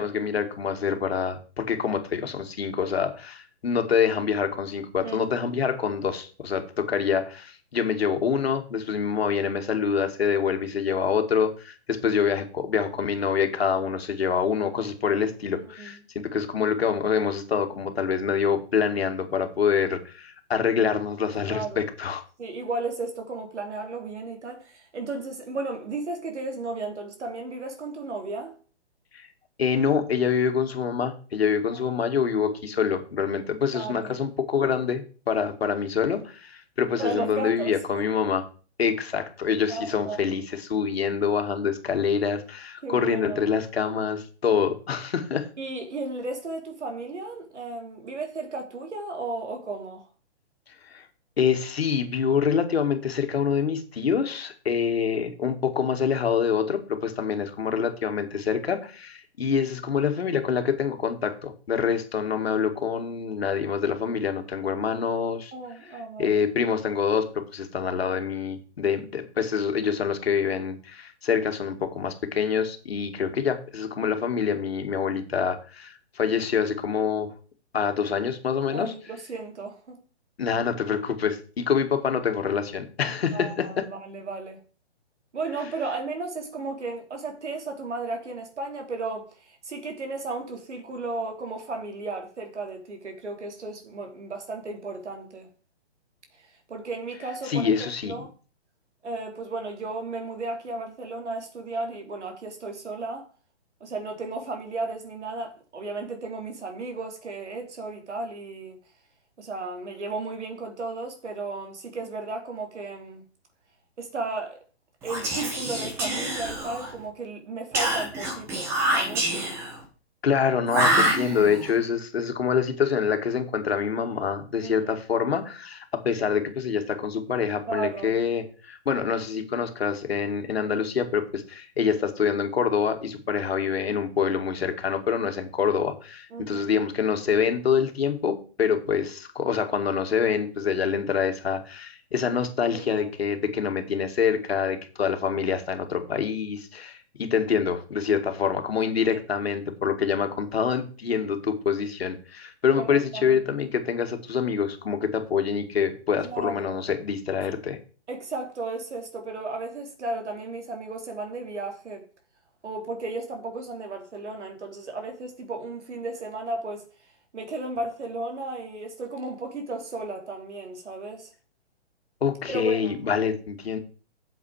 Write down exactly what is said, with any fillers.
tenemos que mirar cómo hacer para, porque como te digo, son cinco, o sea, no te dejan viajar con cinco gatos, no te dejan viajar con dos, o sea, te tocaría, yo me llevo uno, después mi mamá viene, me saluda, se devuelve y se lleva otro, después yo viaje co- viajo con mi novia y cada uno se lleva uno, cosas por el estilo. Mm. Siento que es como lo que vamos- hemos estado como tal vez medio planeando para poder arreglárnoslas al Claro. respecto. Sí, igual es esto como planearlo bien y tal. Entonces, bueno, dices que tienes novia, entonces también vives con tu novia. Eh, no, ella vive con su mamá, ella vive con su mamá, yo vivo aquí solo, realmente, pues es Ah, una casa ok. un poco grande para, para mí solo, pero pues es Para en los donde vivía gatos. con mi mamá. Exacto, ellos sí Ah, son claro. felices subiendo, bajando escaleras, Qué corriendo entre bueno. las camas, todo. ¿Y, y el resto de tu familia em, vive cerca tuya o, o cómo? Eh, sí, vivo relativamente cerca de uno de mis tíos, eh, un poco más alejado de otro, pero pues también es como relativamente cerca. Y esa es como la familia con la que tengo contacto. De resto, no me hablo con nadie más de la familia, no tengo hermanos, Ah, ah, vale. eh, primos tengo dos, pero pues están al lado de mí, de, de- pues esos- ellos son los que viven cerca, son un poco más pequeños y creo que ya, esa es como la familia. Mi, mi abuelita falleció hace como a dos años más o menos. Ay, lo siento. Nada, no te preocupes. Y con mi papá no tengo relación. Ah, vale, vale. Bueno, pero al menos es como que, o sea, tienes a tu madre aquí en España, pero sí que tienes aún tu círculo como familiar cerca de ti, que creo que esto es mu- bastante importante. Porque en mi caso, por Sí, eso sí. ejemplo, eh, pues bueno, yo me mudé aquí a Barcelona a estudiar y bueno, aquí estoy sola. O sea, no tengo familiares ni nada. Obviamente tengo mis amigos que he hecho y tal, y, o sea, me llevo muy bien con todos, pero sí que es verdad como que mm, está el círculo de familia y tal, como que me falta un poquito, ¿sabes? Claro, no, te entiendo. De hecho, esa es, esa es como la situación en la que se encuentra mi mamá, de cierta Mm, forma, a pesar de que pues ella está con su pareja, ponle claro. que, bueno, no sé si conozcas en, en Andalucía, pero pues ella está estudiando en Córdoba y su pareja vive en un pueblo muy cercano, pero no es en Córdoba. Entonces, Ujú. digamos que no se ven todo el tiempo, pero pues, co- o sea, cuando no se ven, pues a ella le entra esa, esa nostalgia de que, de que no me tiene cerca, de que toda la familia está en otro país. Y te entiendo, de cierta forma, como Sí, indirectamente, por lo que ella me ha contado, entiendo tu posición. Pero me claro, parece chévere claro. también que tengas a tus amigos como que te apoyen y que puedas por lo menos, no Claro. sé, distraerte. Exacto, es esto, pero a veces, claro, también mis amigos se van de viaje o porque ellos tampoco son de Barcelona, entonces a veces tipo un fin de semana pues me quedo en Barcelona y estoy como un poquito sola también, ¿sabes? Ok, Pero bueno, vale, te entiendo.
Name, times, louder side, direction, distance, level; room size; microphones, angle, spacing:
voice 1, 0.0-16.0 16.2-22.2 29.1-29.3 29.6-38.5 38.8-45.5 50.9-51.0 51.4-65.5 66.2-77.3 77.7-78.9 80.4-83.9 97.5-98.3 120.2-157.8 172.2-173.8, left 7 dB, 65° left, 2.3 m, -26 dB
voice 2, 15.5-16.0 21.5-21.8 22.4-28.6 31.7-31.8 33.7-34.2 37.0-38.1 39.7-40.2 42.8-43.4 45.6-50.0 65.5-66.4 78.7-80.0 83.3-84.6 85.3-95.5 96.4-98.3 99.0-103.3 103.8-108.8 109.4-113.2 114.0-114.6 115.0-119.4 124.6-124.9 127.7-128.2 136.3-136.8 142.7-143.1 149.1-149.2 152.8-153.4 156.2-156.8 158.1-162.0 162.6-166.8 167.3-171.3 172.5-172.9, right 3 dB, 85° right, 3.4 m, -34 dB
Whispering, 115.0-117.0 117.7-119.8 120.7-121.7, right 1 dB, 5° right, 1.1 m, -26 dB
8.7 x 7.4 x 4.9 m
hypercardioid pair, 170°, 34 cm